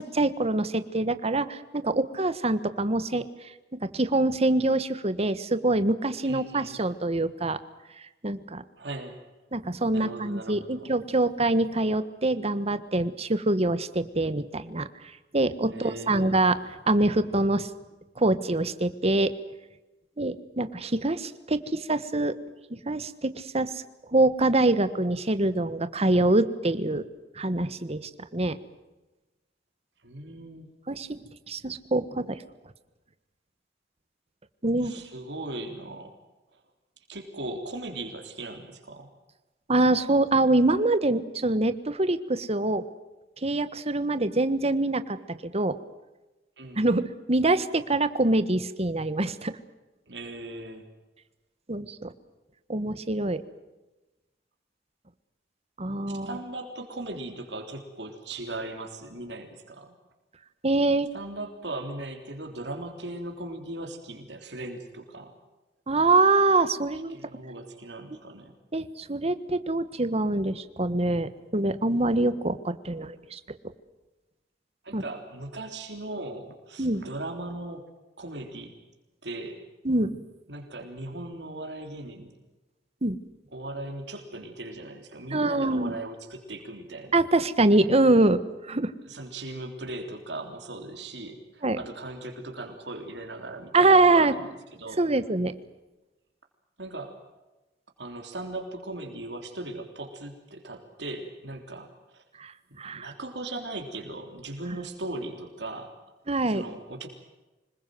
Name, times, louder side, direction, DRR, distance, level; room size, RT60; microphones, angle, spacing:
voice 1, 0.0-3.3 3.8-7.6 8.2-8.6 9.5-14.9 15.3-16.6 16.9-17.7 18.2-19.3 20.2-22.4 22.7-23.8 24.1-27.0 27.4-28.6 30.9-31.2 31.5-32.4 34.6-34.9 39.7-42.8 43.4-45.2 45.4-45.8 46.8-49.5 51.7-52.1 52.7-53.4 55.8-56.4 60.6-61.1 65.9-67.2 68.1-68.2 68.7-73.4 74.9-75.0 76.8-77.0 79.8-80.2 83.0-83.2 85.3-85.9 87.1-88.4 88.7-88.9 91.6-91.8 93.7-94.3 95.0-95.5 102.4-102.5 102.8-103.1 106.3-106.6, right 2 dB, 35° right, 13 dB, 1.4 m, -24 dB
voice 2, 6.2-6.7 8.8-9.2 9.9-10.9 15.7-16.3 30.0-30.7 34.8-36.1 36.5-36.6 37.1-39.1 46.6-46.8 50.1-50.9 56.1-59.9 61.1-65.4 67.1-68.5 74.8-77.9 78.2-78.7 79.2-79.6 80.5-82.3 83.5-87.2 89.1-94.4 94.7-95.0 96.8-97.2 98.0-102.2 102.7-105.9 106.5-107.1, right 2 dB, 70° right, 4 dB, 3.4 m, -38 dB
26.0 x 21.0 x 7.7 m, 1.1 s
head